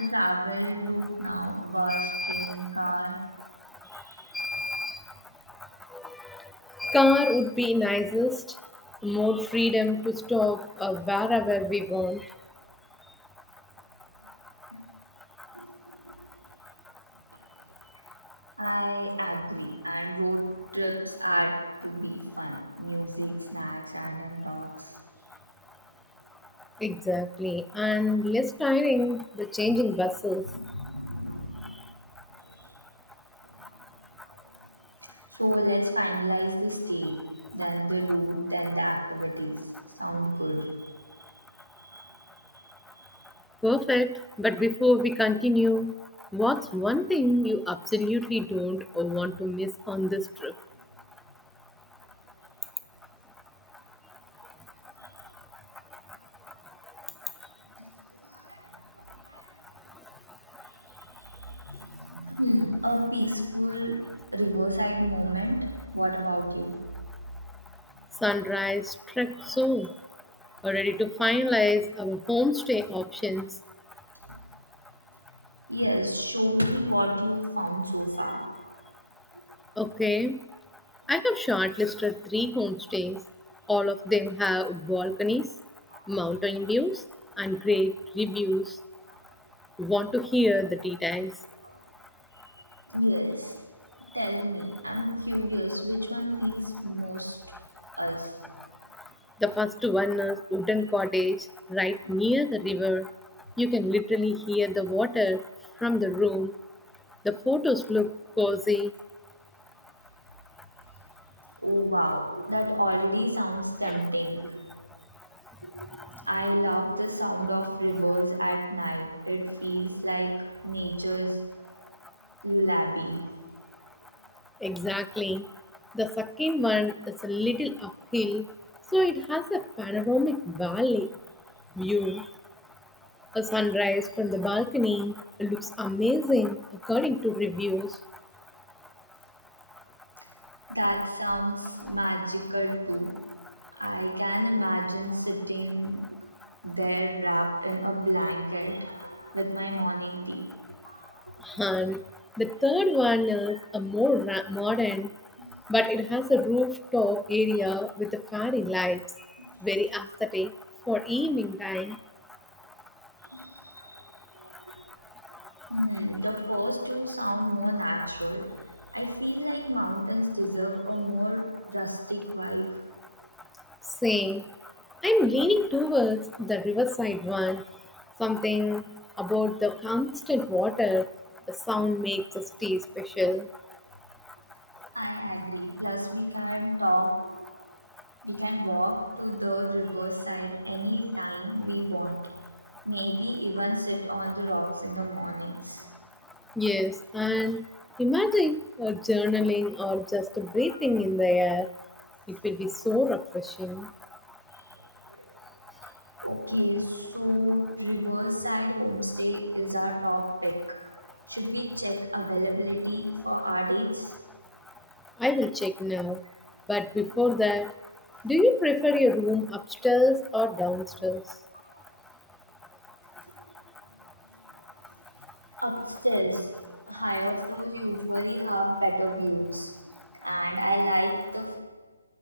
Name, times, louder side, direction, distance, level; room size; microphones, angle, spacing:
voice 1, 0.0-3.2 3.8-4.3 15.5-15.7 18.6-20.4 20.7-21.5 21.8-25.0 30.5-31.8 35.3-37.2 37.5-39.7 40.0-40.9 41.8-42.1 42.6-43.1 55.0-55.1 58.4-58.6 59.3-59.4 61.1-64.0 64.3-66.7 74.2-74.3 75.7-78.5 85.9-86.0 92.9-93.5 94.1-97.4 98.0-98.3 111.6-114.5 115.6-115.9 116.3-120.3 120.6-121.4 122.4-123.2 127.6-127.7 140.7-143.1 143.8-146.0 146.6-150.4 150.8-151.1 155.4-155.5 163.3-164.0 164.4-164.5 165.7-168.5 168.9-172.7 184.9-187.4 188.2-192.2 192.8-195.9 200.6-200.8 205.2-205.3 206.2-210.5 211.3-214.1 225.6-226.5 226.9-229.7 230.2-231.6, equal, 85° right, 5.6 m, -29 dB
voice 2, 1.9-2.5 3.9-4.0 4.3-5.0 5.9-6.0 6.3-6.4 6.8-8.4 9.0-12.2 26.8-30.5 43.6-45.9 46.3-50.5 68.2-69.9 70.6-73.5 79.8-80.4 81.1-83.2 83.7-85.5 86.1-87.0 87.4-88.7 89.8-91.3 99.4-101.4 101.7-103.1 103.6-105.4 105.8-106.5 107.3-108.9 124.6-125.5 125.9-128.5 128.9-131.1 131.8-132.2 133.3-135.1 135.4-137.9 151.5-152.0 152.4-155.1 155.7-159.0 159.6-160.5 160.9-162.0 174.0-174.4 175.0-177.6 178.2-178.8 179.2-181.1 181.5-183.5 196.6-197.6 198.0-201.7 202.3-203.9 215.2-216.2 216.7-217.7 218.2-221.2, left 2 dB, ahead, 0.4 m, -26 dB
15.5 x 9.5 x 9.3 m
figure-of-eight pair, 145°, 0 cm